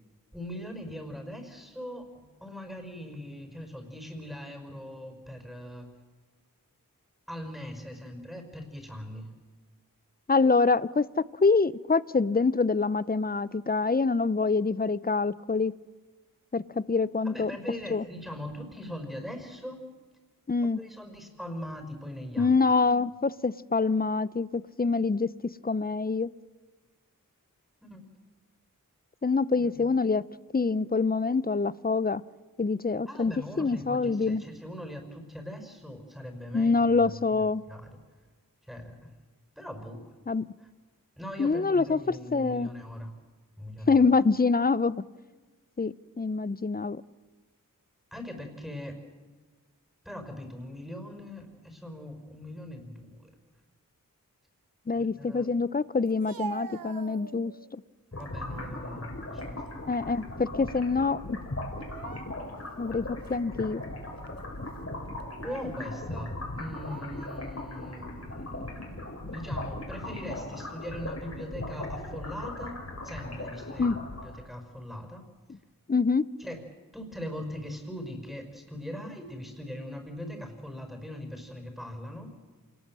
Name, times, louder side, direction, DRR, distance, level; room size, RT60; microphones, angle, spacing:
voice 1, 0.3-5.9 7.3-9.3 17.2-19.8 20.8-22.6 27.8-28.0 29.6-29.8 33.1-37.4 37.7-38.0 38.7-39.1 39.6-40.1 40.6-40.7 41.2-43.1 43.6-44.0 48.1-49.0 50.0-53.3 54.9-55.5 58.1-59.9 65.4-73.9 74.2-75.2 76.4-76.6 76.9-82.5, left 1 dB, ahead, 5 dB, 5.5 m, -41 dB
voice 2, 10.3-15.7 16.5-17.5 17.9-18.0 20.5-20.8 22.4-25.3 25.6-26.3 29.2-30.2 30.5-32.2 32.6-33.3 33.6-34.4 36.5-37.6 40.3-40.4 41.4-42.0 42.3-42.7 43.9-45.0 45.8-47.0 54.9-57.8 59.9-61.4 62.8-63.0 63.3-63.8 73.8-74.0 75.9-76.3, left 4 dB, 25° left, 19 dB, 0.6 m, -25 dB
Speech, 56.1-57.7 58.2-58.8 59.2-60.4 60.7-60.9 61.7-62.7 63.2-63.4 64.2-64.4 65.2-65.9 66.8-67.4, right 6 dB, 85° right, 0.8 m, -44 dB
sound 1, 58.1-74.5, left 1 dB, 45° left, 5.4 m, -38 dB
27.0 x 20.0 x 7.6 m, 1.4 s
wide cardioid pair, 50°, 34 cm